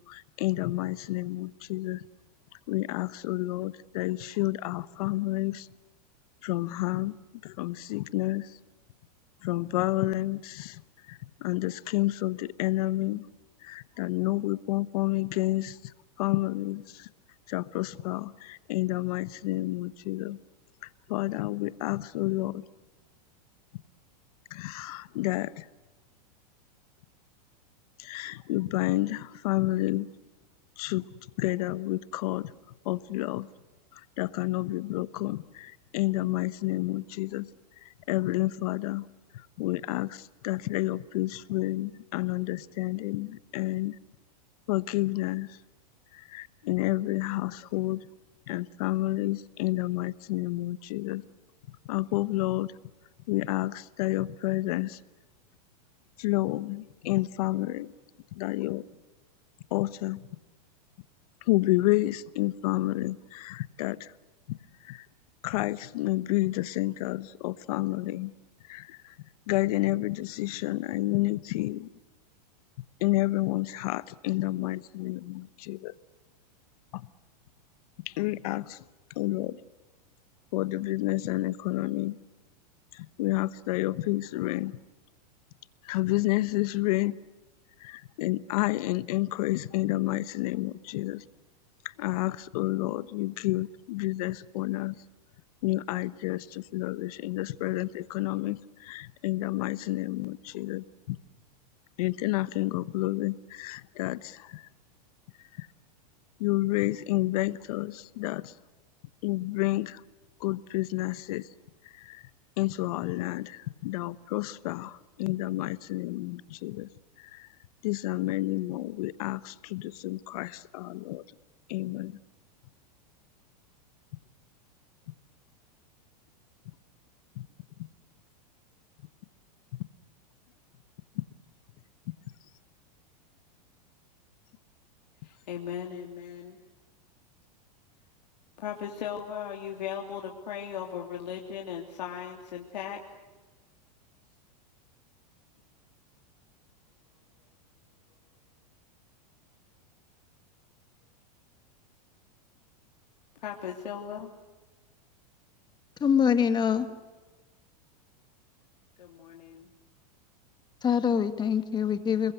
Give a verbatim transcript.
In the mighty name of Jesus, we ask, O Lord, that you shield our families from harm, from sickness, from violence, and the schemes of the enemy, that no weapon formed against families shall prosper. In the mighty name of Jesus. Father, we ask, O Lord, that you bind family together with cord of love that cannot be broken. In the mighty name of Jesus. Heavenly Father, we ask that let your peace reign and understanding and forgiveness in every household and families in the mighty name of Jesus. Above, Lord, we ask that your presence flow in family, that your altar will be raised in family, that Christ may be the center of family, guiding every decision and unity in everyone's heart in the mighty name of Jesus. We ask, O Lord, for the business and economy. We ask that your peace reign. Our businesses reign in high and increase in the mighty name of Jesus. I ask, O Lord, you give business owners new ideas to flourish in this present economic in the mighty name of Jesus. Eternal King of Glory, that you raise inventors that will bring good businesses into our land that will prosper in the mighty name of Jesus. These are many more we ask through the same Christ our Lord. Amen. Amen, amen. Prophet Silva, are you available to pray over religion and science and tech? Prophet Silva? Good morning, all. Good morning. Father, we thank you. We give you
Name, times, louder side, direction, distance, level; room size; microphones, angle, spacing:
voice 1, 0.1-2.0 2.7-5.7 6.4-7.1 7.4-8.6 9.4-10.8 11.1-13.3 13.6-17.1 17.5-20.4 21.1-22.6 24.5-25.7 28.0-30.1 30.8-31.0 31.4-32.5 32.8-33.5 33.9-37.5 37.8-39.0 39.3-44.0 44.7-45.6 46.1-48.1 48.5-51.2 51.8-52.7 53.3-55.0 56.2-57.9 58.3-58.8 59.7-60.2 61.4-64.1 64.8-65.1 65.4-68.3 68.7-69.1 69.5-71.9 73.0-75.9 76.9-77.1 78.1-78.8 79.1-79.6 80.5-82.1 82.9-84.7 85.8-87.2 87.8-91.2 91.8-95.0 95.6-101.2 102.0-104.7 105.6-105.7 106.4-108.5 109.2-110.0 110.4-111.5 111.8-112.3 112.6-116.9 117.2-117.5 117.8-121.2 121.7-122.2 127.3-127.5, left 18 dB, 60° left, 1.1 m, -30 dB
voice 2, 135.2-136.6 138.6-143.0 153.3-154.3 159.0-159.7, left 9 dB, 85° left, 3.1 m, -37 dB
voice 3, 156.0-156.9 160.8-162.3, left 7 dB, 20° left, 2.0 m, -24 dB
29.5 x 21.5 x 8.1 m
supercardioid pair, 135°, 21 cm